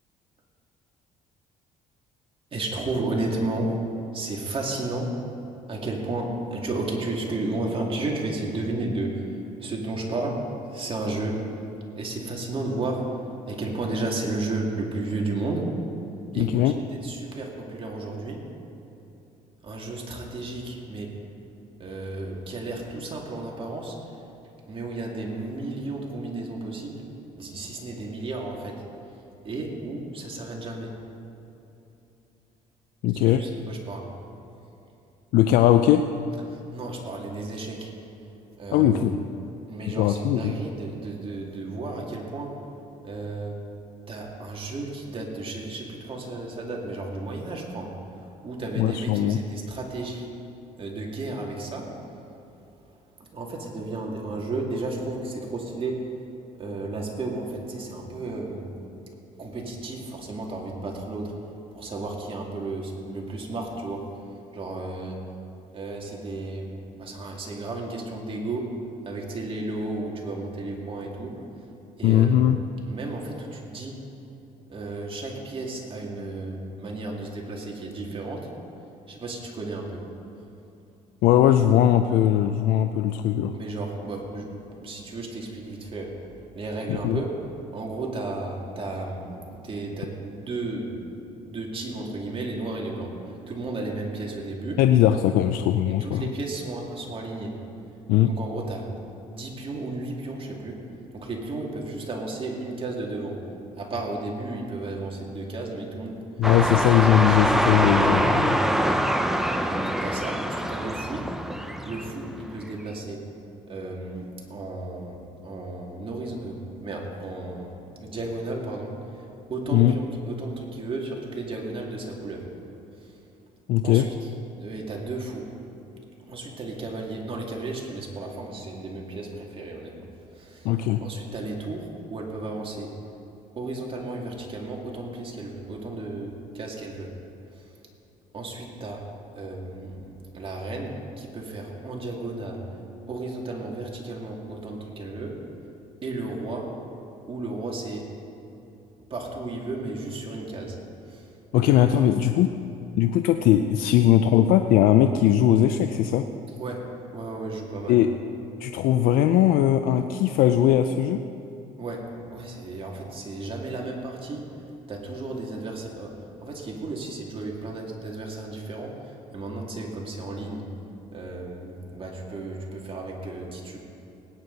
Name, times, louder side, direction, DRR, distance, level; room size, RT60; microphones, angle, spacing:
voice 1, 2.5-3.8 4.1-5.1 5.7-11.5 12.0-13.1 13.5-15.7 16.3-18.4 19.6-21.3 21.8-24.2 24.7-27.1 27.4-30.9 33.2-34.2 36.5-37.9 38.6-39.2 39.7-42.7 43.0-43.6 44.1-50.3 50.8-52.0 53.2-56.2 56.6-58.8 59.4-65.4 65.7-71.7 72.0-72.6 72.9-74.0 74.7-78.5 79.1-80.0 83.5-86.3 86.5-94.8 95.9-97.6 98.2-98.9 99.2-106.5 107.1-107.4 108.7-109.1 109.6-111.4 111.8-113.4 113.7-122.5 123.0-123.2 123.8-124.1 124.5-125.5 126.2-130.7 131.0-133.0 133.6-137.1 137.5-137.8 138.3-140.0 140.3-142.8 143.1-145.5 146.0-146.8 147.3-148.2 149.1-150.8 151.1-152.0 156.6-158.0 161.8-170.8 171.1-173.8, right 2 dB, 35° right, -1 dB, 2.5 m, -33 dB
voice 2, 16.4-16.7 33.0-33.4 35.3-36.0 38.7-39.2 40.0-40.6 48.8-49.4 72.0-72.6 81.2-83.6 86.9-87.2 94.8-96.3 98.1-98.3 106.4-108.6 119.7-119.9 123.7-124.1 130.6-131.0 151.5-152.5 153.0-156.2 157.9-158.1 158.6-161.2, left 11 dB, 80° left, 8 dB, 0.5 m, -20 dB
sound 1, 106.4-112.7, equal, ahead, 0.7 m, -24 dB
18.5 x 9.7 x 4.1 m, 2.9 s
cardioid pair, 95°, 15 cm